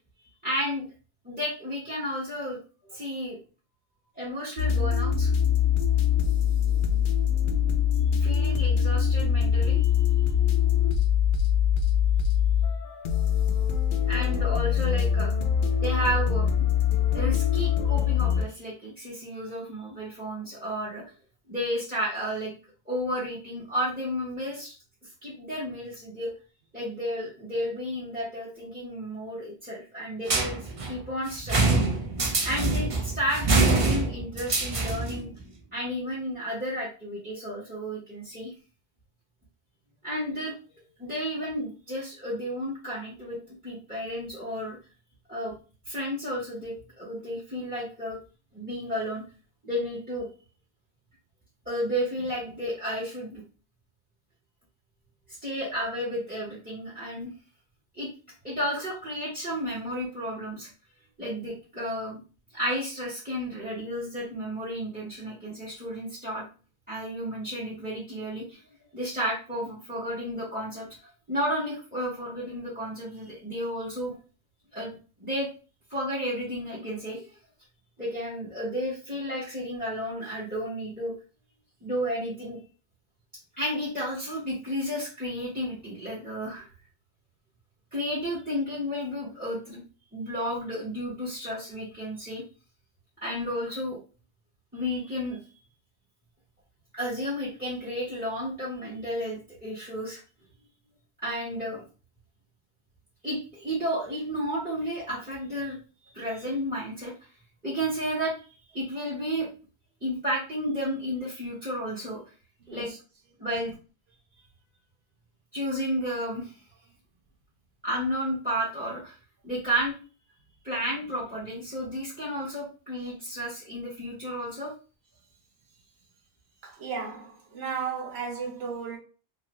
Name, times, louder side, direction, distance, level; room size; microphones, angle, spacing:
voice 1, 0.4-0.9 1.2-2.6 2.9-3.4 4.2-5.3 8.2-9.9 14.1-15.3 15.8-16.6 17.1-21.0 21.5-22.5 22.9-24.7 25.2-26.3 26.7-30.6 30.9-31.8 32.4-35.3 35.7-38.5 40.0-40.5 41.0-44.8 45.3-45.5 45.9-48.2 48.5-49.2 49.6-50.3 51.7-53.4 55.4-57.3 57.9-58.1 58.4-60.7 61.2-62.2 62.5-66.4 66.9-68.6 68.9-74.1 74.7-75.5 75.9-77.3 78.0-81.1 81.8-82.6 83.6-86.7 87.9-89.8 90.1-92.4 93.2-94.0 94.7-95.4 96.9-100.2 101.2-101.8 103.2-105.8 106.1-107.1 107.6-108.4 108.7-109.5 110.0-112.2 112.7-112.9 113.4-113.7 115.5-116.5 117.8-119.2 119.4-120.0 120.6-124.7, equal, 10° right, 0.9 m, -32 dB
sound 1, 4.6-18.4, left 8 dB, 60° left, 0.6 m, -23 dB
sound 2, 30.3-35.2, right 3 dB, 40° right, 0.6 m, -25 dB
voice 2, 112.7-113.0 126.6-129.0, right 6 dB, 75° right, 1.1 m, -34 dB
3.0 x 2.4 x 3.0 m
omnidirectional pair, 1.1 m